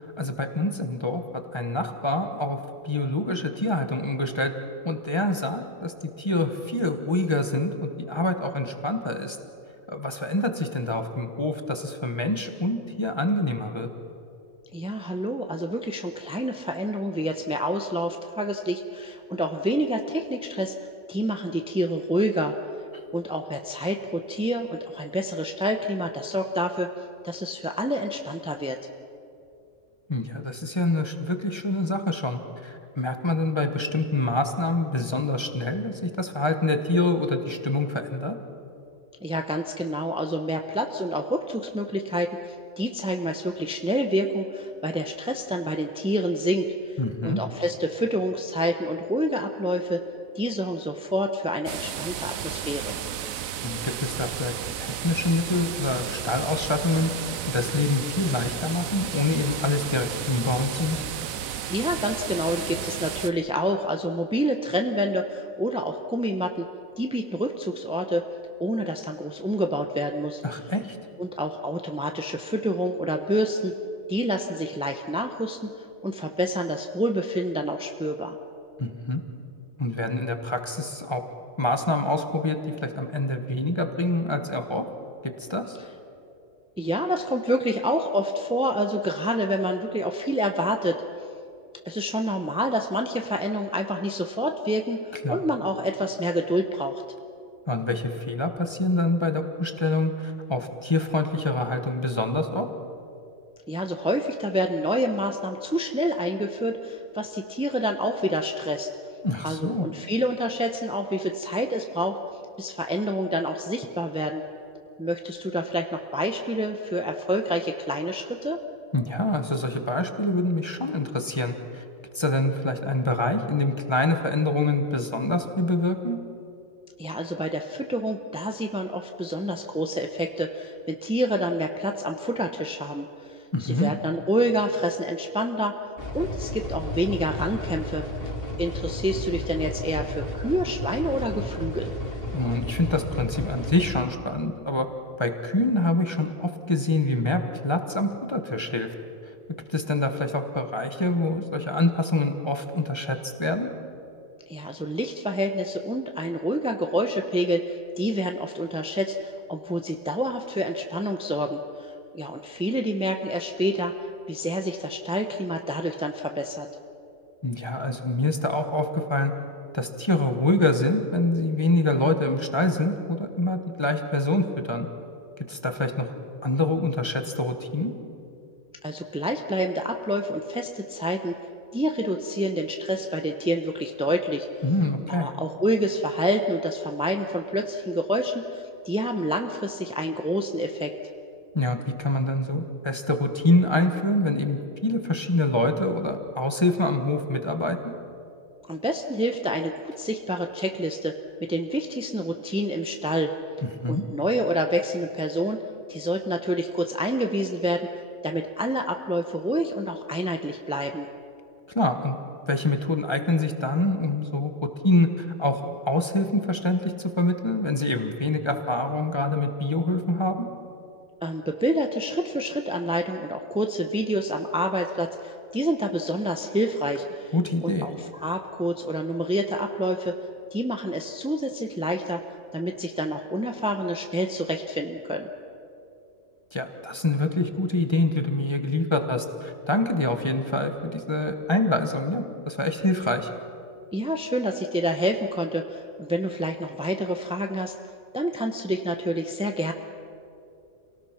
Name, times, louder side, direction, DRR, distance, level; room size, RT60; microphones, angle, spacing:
voice 1, 0.0-2.6 2.8-4.5 4.8-9.4 9.9-13.9 30.1-38.4 47.0-47.4 53.6-61.0 70.4-71.0 78.8-79.2 79.8-81.2 81.6-84.9 85.2-85.8 95.2-95.4 97.7-102.7 109.2-109.9 118.9-121.8 122.1-126.2 133.5-133.9 142.3-144.9 145.2-148.9 149.7-153.7 167.4-169.3 169.7-174.9 175.5-177.9 184.6-185.3 191.5-197.8 203.8-204.0 211.7-212.2 212.5-214.5 214.8-220.4 227.3-227.9 236.5-243.3, left 2 dB, 20° left, 6 dB, 1.2 m, -25 dB
voice 2, 14.7-20.7 21.1-22.5 23.1-26.9 27.2-28.8 39.2-50.0 50.3-52.9 61.7-66.7 67.0-68.3 68.6-70.4 71.2-73.7 74.1-78.4 86.8-91.0 91.9-97.0 103.7-108.9 109.4-112.2 112.6-114.4 115.0-118.6 127.0-135.8 136.1-138.1 138.6-141.9 154.5-157.6 158.0-166.7 178.8-181.4 181.7-184.6 185.1-190.9 198.7-201.1 201.5-203.3 203.9-205.6 205.9-207.9 208.2-211.1 221.2-227.3 227.6-227.9 228.2-230.1 230.5-232.2 232.5-235.3 243.9-247.7 248.1-249.7, equal, 5° right, 5 dB, 0.7 m, -28 dB
sound 1, 51.7-63.3, right 10 dB, 85° right, 1.1 m, -33 dB
sound 2, 136.0-143.9, left 1 dB, 45° left, 2.4 m, -33 dB
27.5 x 18.0 x 5.9 m, 2.7 s
omnidirectional pair, 1.4 m